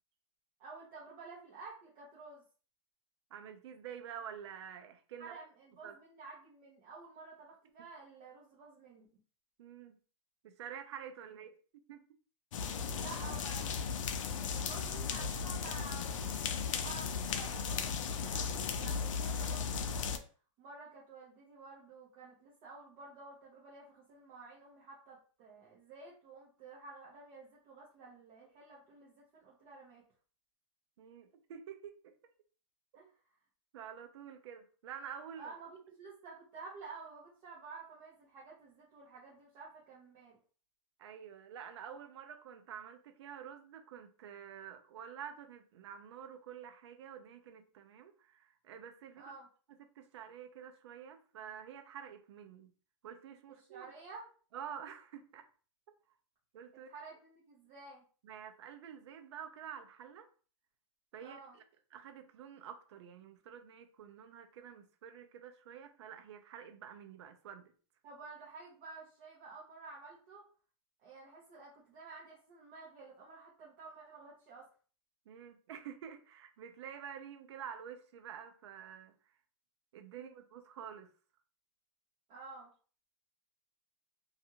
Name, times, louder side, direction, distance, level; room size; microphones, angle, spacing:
voice 1, 0.6-2.4 5.2-9.1 12.8-13.8 14.4-20.2 20.6-30.0 32.9-33.4 35.4-40.4 49.2-49.5 53.5-54.3 56.9-58.0 61.2-61.5 68.0-70.5 71.0-74.7 80.1-80.3 82.3-82.7, right 4 dB, 30° right, 0.9 m, -51 dB
voice 2, 3.3-5.4 5.8-5.9 9.6-10.0 10.4-11.6 11.9-12.0 31.0-32.3 33.7-35.5 41.0-49.2 50.0-52.7 53.0-53.9 54.5-55.5 56.5-56.9 58.2-60.3 61.1-61.6 61.9-67.7 75.3-79.1 79.9-81.1, right 8 dB, 60° right, 0.5 m, -48 dB
sound 1, 12.5-20.2, left 6 dB, 75° left, 0.5 m, -36 dB
2.6 x 2.3 x 2.9 m
hypercardioid pair, 160°, 17 cm